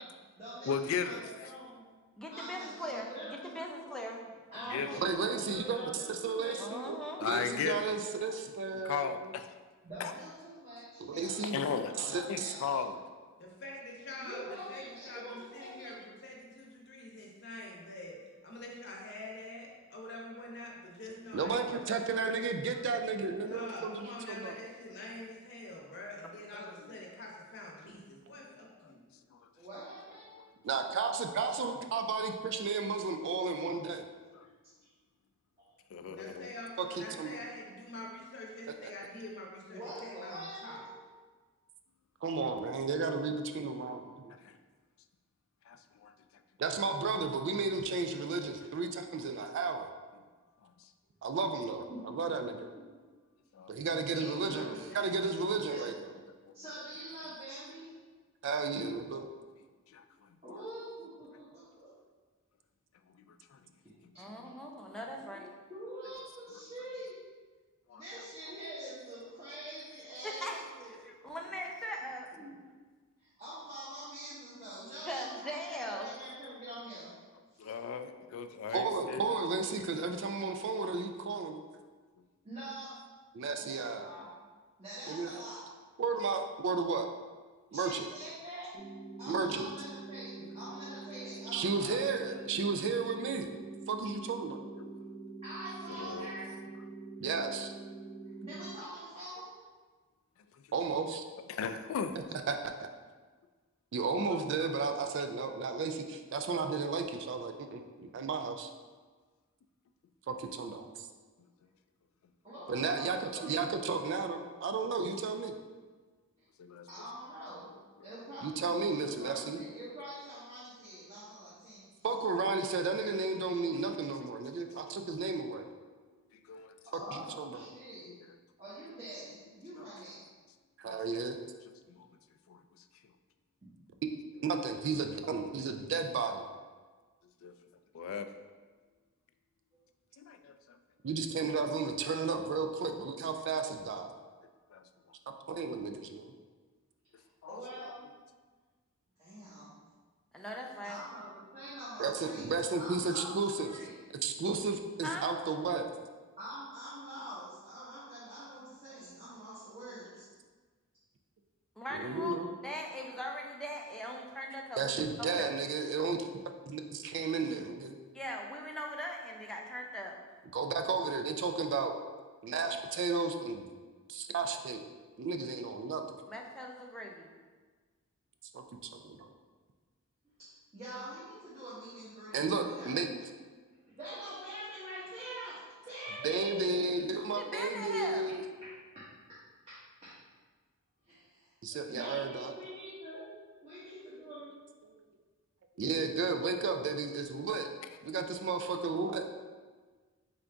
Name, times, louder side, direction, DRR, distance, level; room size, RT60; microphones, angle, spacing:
voice 1, 0.0-1.8 2.3-3.3 4.5-6.6 9.8-11.4 11.9-12.6 14.2-15.9 29.6-30.3 39.7-41.0 51.9-52.0 54.1-54.8 55.6-55.9 56.5-57.9 60.4-61.9 65.0-65.1 65.7-67.2 67.9-70.9 72.3-72.6 73.2-77.1 77.5-77.8 82.4-82.9 83.4-84.3 84.8-85.6 87.7-88.7 89.2-92.4 95.4-96.5 98.4-99.5 112.4-113.6 116.9-117.7 118.0-121.8 126.9-128.1 128.6-130.2 147.1-148.2 149.2-149.7 150.8-152.5 152.7-153.9 156.4-160.3 167.5-167.6 180.7-183.2 183.9-185.6 185.8-186.6 189.7-190.1 191.1-191.2 191.7-193.2 193.6-194.5, right 1 dB, 30° right, -11 dB, 1.1 m, -45 dB
voice 2, 0.7-1.3 4.7-5.0 7.2-7.9 8.3-8.4 8.7-9.5 10.0-10.1 11.4-13.0 26.5-26.7 28.8-28.9 29.3-29.4 30.3-30.4 34.3-34.5 35.9-36.5 44.4-44.6 45.7-46.1 50.6-50.7 53.5-53.9 59.9-60.0 63.5-63.6 65.3-65.4 66.5-66.6 67.9-68.0 77.6-79.4 90.4-90.5 94.8-94.9 96.0-96.3 101.5-102.2 104.6-104.8 116.6-116.9 126.5-126.7 128.1-128.2 129.8-129.9 130.9-131.0 131.9-132.1 132.5-132.6 137.4-137.5 137.9-138.3 140.2-140.8 144.7-144.8 147.4-147.6, left 6 dB, 90° left, 9 dB, 0.3 m, -37 dB
voice 3, 2.2-4.2 4.5-5.0 6.6-7.3 64.2-65.5 70.2-70.6 70.9-72.3 75.1-76.1 150.3-151.0 155.0-155.2 161.8-164.9 165.2-165.5 168.1-170.2 176.3-177.3 187.4-188.3, equal, 5° left, -1 dB, 0.4 m, -40 dB
voice 4, 5.0-7.0 7.2-9.3 11.0-11.6 12.0-12.5 21.3-24.5 30.6-34.0 36.8-36.9 37.2-37.4 42.2-44.3 46.6-49.9 51.2-52.7 53.7-56.1 58.4-59.3 78.7-81.6 83.3-84.1 85.1-85.3 86.0-87.1 87.7-88.1 89.3-89.7 91.5-93.5 93.9-94.6 97.2-97.7 100.7-101.2 102.5-102.9 103.9-108.7 110.3-111.1 112.7-115.5 118.4-119.6 122.0-125.7 127.1-127.7 130.8-131.4 134.4-136.4 141.0-144.1 145.5-146.3 152.0-153.7 154.2-155.9 161.9-162.5 164.8-166.3 166.7-167.9 170.5-171.9 172.4-173.7 174.1-174.8 175.2-176.2 178.5-179.3 182.3-183.1 186.2-188.4 191.6-192.5 195.8-197.7 198.1-199.3, right 4 dB, 60° right, 6 dB, 0.3 m, -33 dB
voice 5, 13.4-18.2 18.4-22.1 23.4-29.0 36.0-40.8 54.0-55.2, left 2 dB, 55° left, -2 dB, 0.8 m, -46 dB
sound 1, 88.7-98.7, right 3 dB, 20° left, 0.9 m, -46 dB
3.8 x 3.6 x 3.4 m, 1.4 s
head